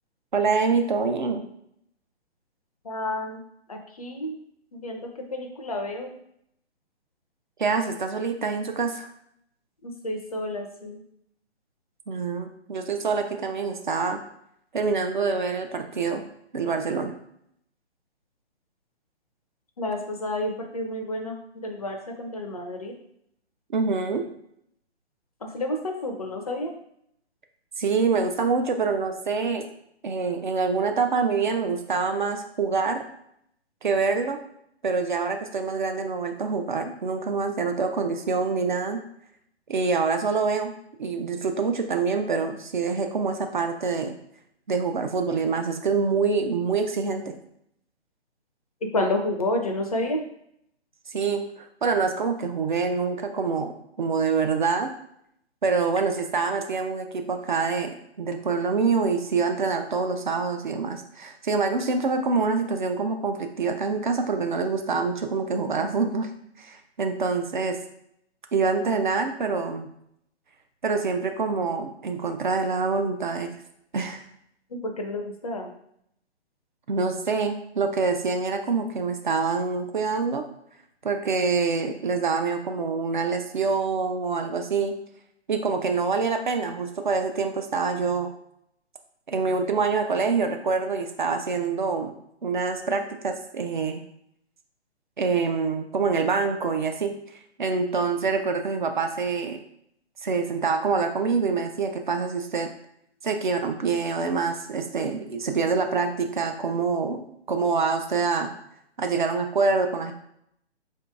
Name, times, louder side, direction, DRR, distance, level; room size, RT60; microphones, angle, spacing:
voice 1, 0.3-1.4 7.6-9.1 12.1-14.2 14.7-16.2 16.5-17.1 23.7-24.2 27.8-29.7 30.0-33.0 33.8-34.4 34.8-39.0 39.7-40.7 41.0-44.1 44.7-47.3 51.1-54.9 55.6-66.3 66.6-67.8 68.5-69.9 70.8-73.5 73.9-74.2 76.9-80.4 81.0-85.0 85.5-88.3 89.3-92.1 92.4-94.0 95.2-97.1 97.6-99.6 100.2-102.7 103.2-108.5 109.0-110.1, right 4 dB, 45° right, 6 dB, 0.5 m, -26 dB
voice 2, 2.8-3.4 3.7-4.4 4.7-6.1 9.8-11.0 19.8-22.9 25.4-26.7 48.9-50.2 74.8-75.7, left 1 dB, 35° left, 3 dB, 0.4 m, -30 dB
4.0 x 2.8 x 3.4 m, 0.72 s
figure-of-eight pair, 140°, 33 cm